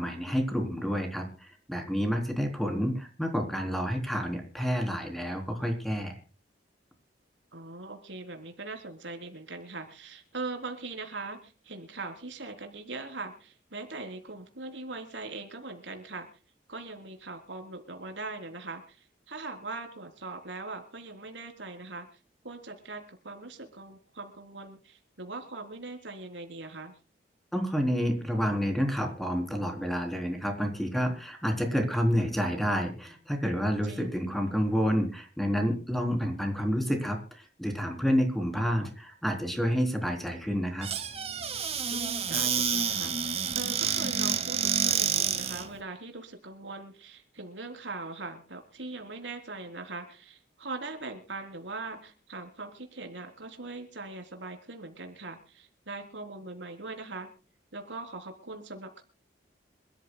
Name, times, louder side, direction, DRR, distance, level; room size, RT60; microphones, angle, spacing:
voice 1, 0.0-6.2 27.5-40.9, equal, ahead, 3 dB, 3.8 m, -29 dB
voice 2, 7.5-16.3 16.7-22.1 22.4-26.9 33.8-34.1 41.9-43.1 43.5-57.3 57.7-59.0, right 3 dB, 90° right, 5 dB, 3.9 m, -41 dB
Squeak / Cupboard open or close, 40.8-45.7, right 7 dB, 35° right, 2.1 m, -29 dB
26.5 x 13.5 x 2.3 m, 0.34 s
head